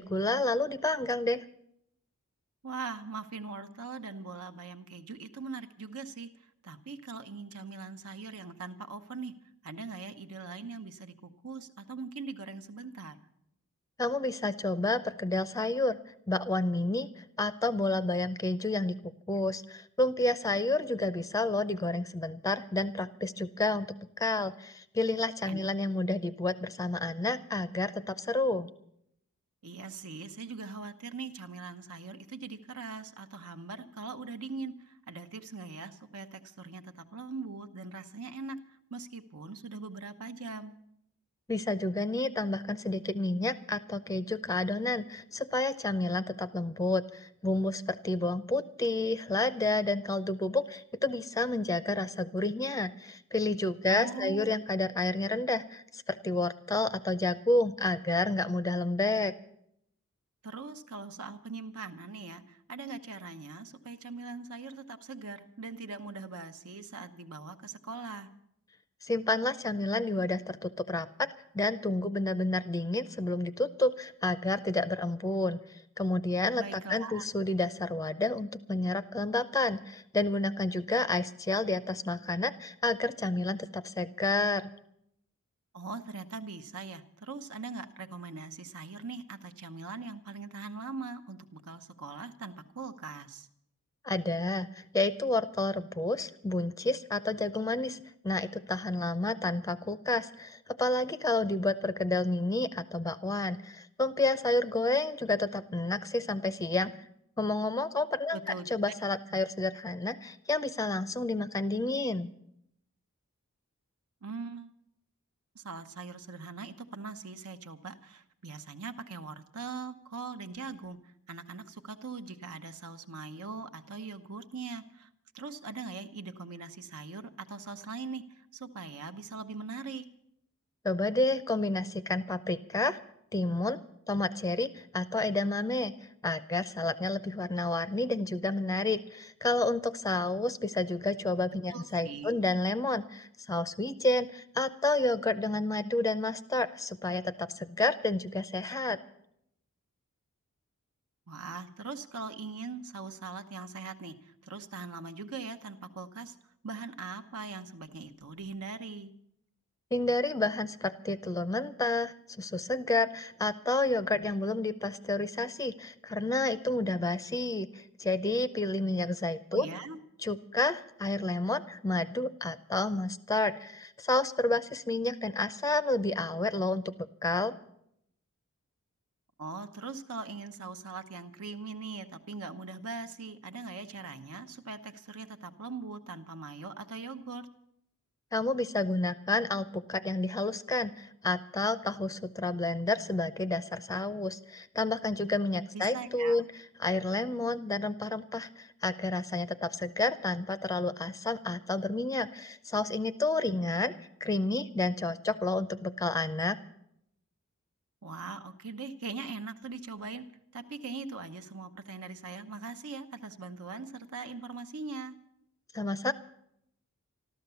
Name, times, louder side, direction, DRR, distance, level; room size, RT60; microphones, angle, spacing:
voice 1, 0.0-1.5 14.0-19.0 19.3-23.9 24.2-28.7 41.5-59.3 69.0-71.3 71.5-84.7 94.0-98.0 98.2-106.9 107.4-108.4 108.7-112.3 130.8-133.0 133.3-133.8 134.1-149.0 159.9-169.7 170.2-176.9 177.2-177.5 188.3-196.5 196.8-206.6 215.7-216.1, left 2 dB, 15° left, 14 dB, 0.5 m, -30 dB
voice 2, 2.6-9.3 9.6-13.2 25.4-26.0 29.6-40.7 53.9-54.5 60.4-68.3 76.6-77.3 85.7-93.5 108.3-108.7 109.3-109.4 114.2-114.8 115.5-125.1 125.3-130.0 141.7-142.4 151.3-156.4 156.6-159.1 169.5-170.0 179.4-187.5 195.7-196.4 208.0-210.3 210.5-215.2, right 4 dB, 85° right, 9 dB, 1.0 m, -41 dB
13.0 x 13.0 x 6.9 m, 0.75 s
head